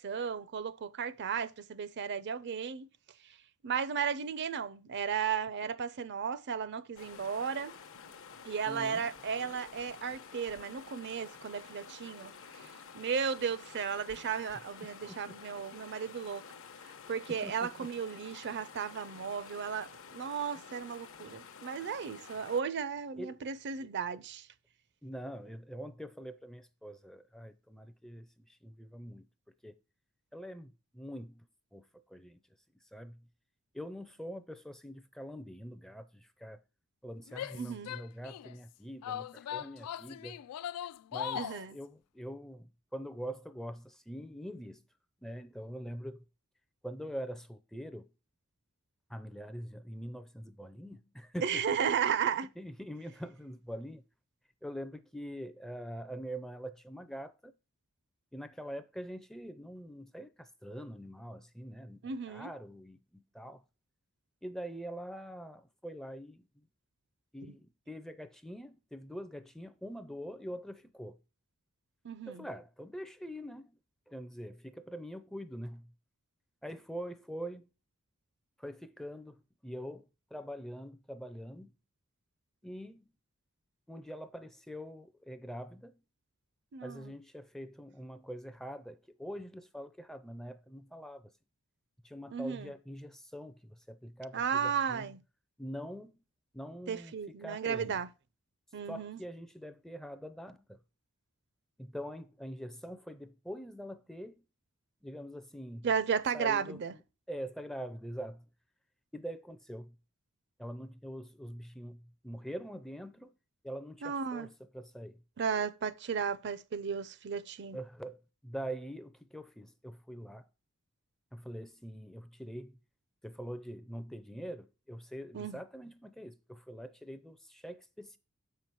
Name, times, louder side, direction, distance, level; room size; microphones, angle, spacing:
voice 1, 0.0-2.9 3.6-7.8 8.5-12.7 12.9-16.4 17.1-24.5 37.5-37.9 41.3-41.7 51.4-52.5 62.0-62.5 67.5-67.6 72.0-72.4 86.7-87.1 92.3-92.7 94.3-95.2 96.9-98.1 98.7-99.2 105.8-106.9 114.0-114.5 115.4-117.8 125.3-125.6, right 6 dB, 50° right, 0.5 m, -34 dB
sound 1, 7.0-22.6, left 6 dB, 65° left, 0.9 m, -51 dB
voice 2, 8.7-9.1 9.4-9.5 15.1-15.4 17.3-17.9 23.2-23.4 25.0-29.3 29.6-29.7 30.3-32.4 32.9-33.2 33.7-36.6 37.0-40.4 41.1-44.9 45.2-46.2 46.8-48.1 49.1-52.0 52.6-54.0 54.6-57.5 58.3-63.6 64.4-66.5 67.3-71.2 72.3-73.8 74.1-75.9 76.6-77.7 78.6-81.8 82.6-83.1 83.9-85.9 86.8-91.3 92.0-95.1 95.6-96.1 96.5-98.0 98.9-100.8 101.8-104.5 105.0-105.9 106.3-107.0 107.3-108.4 109.1-110.0 110.6-113.3 113.6-115.2 117.7-120.5 121.3-122.8 123.2-128.2, equal, ahead, 0.4 m, -44 dB
Female speech woman speaking / Yell, 37.3-38.5 39.0-41.7, left 10 dB, 80° left, 0.3 m, -40 dB
7.2 x 5.7 x 4.6 m
head